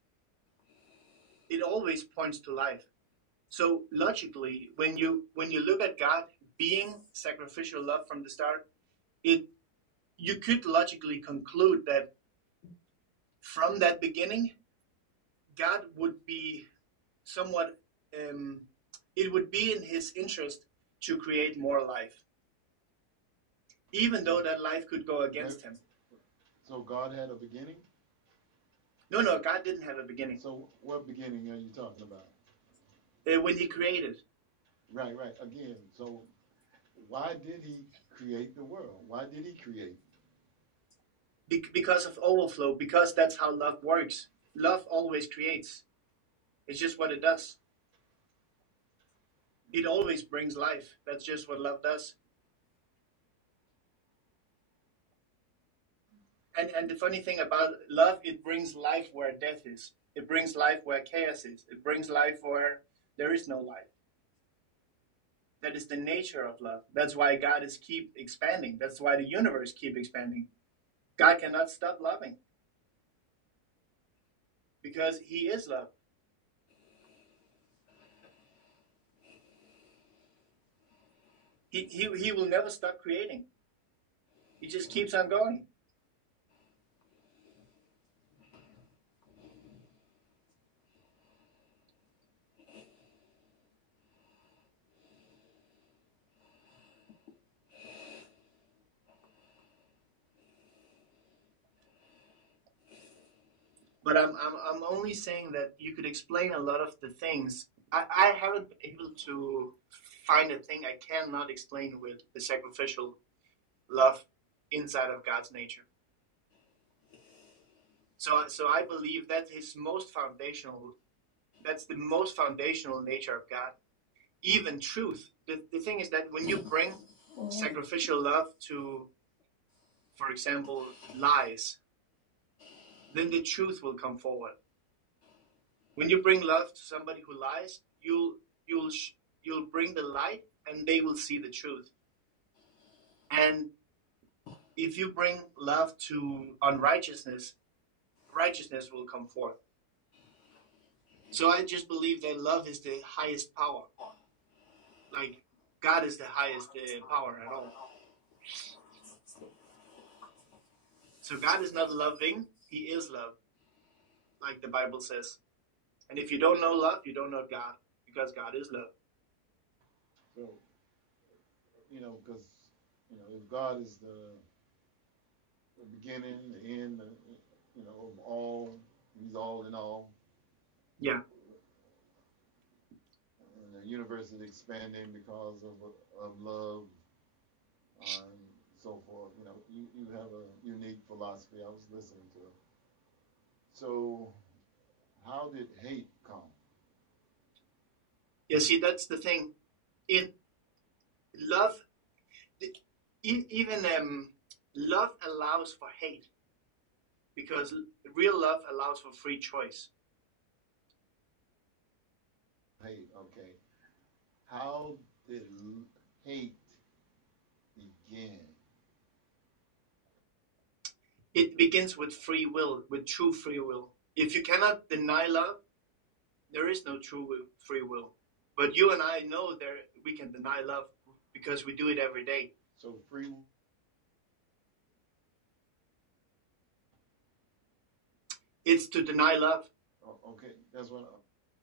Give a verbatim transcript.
it always points to life. So logically, when you when you look at God being sacrificial love from the start, it you could logically conclude that from that beginning, God would be somewhat, um, it would be in his interest to create more life, even though that life could go against him. So God had a beginning? No, no, God didn't have a beginning. So what beginning are you talking about? Uh, when he created. Right, right. Again, so why did he create the world? Why did he create? Be- because of overflow, because that's how love works. Love always creates. It's just what it does. It always brings life. That's just what love does. And and the funny thing about love, it brings life where death is. It brings life where chaos is. It brings life where there is no life. That is the nature of love. That's why God is keep expanding. That's why the universe keep expanding. God cannot stop loving. Because he is love. He, he, he will never stop creating. He just keeps on going. But I'm I'm I'm only saying that you could explain a lot of the things. I, I haven't been able to find a thing I cannot explain with the sacrificial love inside of God's nature. So so I believe that's his most foundational. That's the most foundational nature of God. Even truth. The the thing is that when you bring sacrificial love to, for example, lies, then the truth will come forward. When you bring love to somebody who lies, you'll you'll you'll bring the light, and they will see the truth. And if you bring love to unrighteousness, righteousness will come forth. So I just believe that love is the highest power. Like God is the highest uh, power at all. So God is not loving. He is love, like the Bible says. And if you don't know love, you don't know God, because God is love. So, you know, because, you know, if God is the, the beginning, the end, the, you know, of all, he's all in all. Yeah. And the universe is expanding because of of love, uh, and so forth. You know, you, you have a unique philosophy. I was listening to it. So, how did hate come? Yeah, see, that's the thing. In love, even um, love allows for hate, because real love allows for free choice. Hate, okay. How did hate begin? It begins with free will, with true free will. If you cannot deny love, there is no true free will. But you and I know there we can deny love because we do it every day. So free. It's to deny love. Oh, okay, that's what. I-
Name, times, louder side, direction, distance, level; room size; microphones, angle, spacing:
voice 1, 1.5-2.8 3.5-6.2 6.6-8.6 9.2-9.4 10.2-12.0 13.4-14.5 15.6-16.6 17.3-17.7 18.1-18.6 19.2-20.6 21.0-22.1 23.9-25.5 29.1-30.4 33.3-34.1 41.5-44.2 44.5-45.8 46.7-47.5 49.7-52.1 56.5-59.9 60.2-62.8 63.2-63.8 65.6-70.4 71.2-72.3 74.9-75.9 81.7-83.4 84.6-85.6 104.0-106.9 107.2-107.6 107.9-109.7 110.2-113.1 113.9-114.2 114.7-115.8 118.2-120.9 121.6-123.7 124.4-127.0 127.5-129.0 130.2-131.7 133.1-134.5 136.0-137.8 138.0-138.3 138.7-139.1 139.4-140.4 140.7-141.8 143.3-143.7 144.8-147.5 148.3-149.5 151.3-153.8 155.1-155.3 155.8-157.7 158.4-158.8 161.2-162.4 162.7-163.3 164.4-165.3 166.1-167.7 168.2-168.9 181.0-181.2 188.0-188.2 198.5-199.5 200.1-200.3 201.3-201.8 202.3-202.7 203.2-204.3 204.7-206.2 207.5-207.8 208.1-209.9 221.3-223.9 224.2-225.5 226.5-228.1 228.6-230.8 231.4-232.5 238.7-239.6, right 7 dB, 80° right, 1.1 m, -30 dB
voice 2, 26.6-27.9 30.4-32.3 32.9-33.0 34.9-36.3 36.9-37.8 38.1-40.0 49.7-49.8 56.1-56.2 170.3-170.6 171.9-172.7 173.1-174.4 175.8-177.4 177.7-178.8 179.1-180.1 181.5-181.6 183.4-187.0 188.0-188.5 188.8-192.5 193.7-194.4 195.2-196.5 212.8-213.6 214.5-215.9 216.2-216.8 217.8-218.6 232.8-233.4 240.0-241.2, right 6 dB, 60° right, 0.9 m, -43 dB
voice 3, 89.4-89.7 92.7-92.8 96.7-96.8 97.7-98.3 102.9-103.1 117.2-117.5 126.4-126.6 127.3-127.8 130.8-131.2 132.6-133.2 144.5-144.6 151.2-151.4 154.0-154.1 154.8-155.0 156.5-156.6 157.0-157.1 157.5-158.1 158.7-159.1 159.4-160.3 161.2-161.5, left 5 dB, 75° left, 0.6 m, -45 dB
2.5 x 2.3 x 2.3 m
omnidirectional pair, 1.7 m